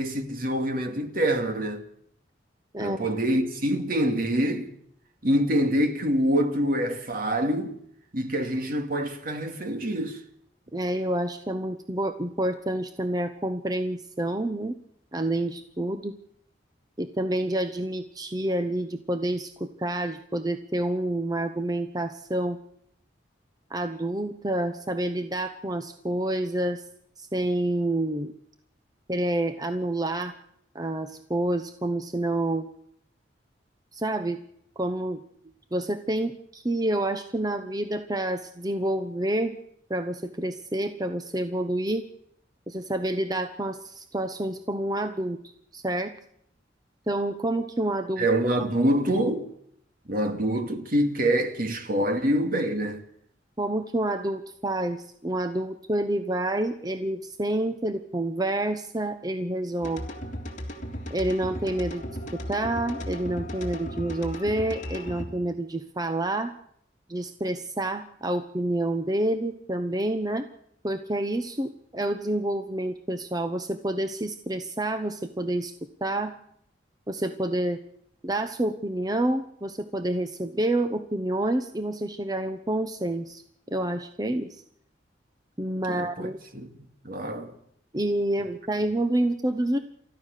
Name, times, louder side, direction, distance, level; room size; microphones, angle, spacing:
voice 1, 0.0-1.8 2.8-4.7 5.2-7.7 8.1-10.2 48.2-49.5 50.1-53.0 85.9-87.5, right 1 dB, 50° right, 2.5 m, -26 dB
voice 2, 10.7-14.8 15.1-16.1 17.0-22.6 23.7-26.8 27.2-28.3 29.1-30.3 30.7-32.7 33.9-34.4 34.8-35.2 35.7-39.6 39.9-42.1 42.7-45.4 45.7-46.1 47.1-48.3 53.6-60.1 61.1-62.0 62.3-66.5 67.1-70.5 70.8-75.7 76.0-76.3 77.1-77.8 78.2-83.4 83.7-84.6 85.6-86.4 87.9-89.8, right 1 dB, 20° right, 0.9 m, -28 dB
sound 1, 59.8-65.2, equal, 40° left, 3.5 m, -36 dB
29.5 x 14.5 x 6.7 m
head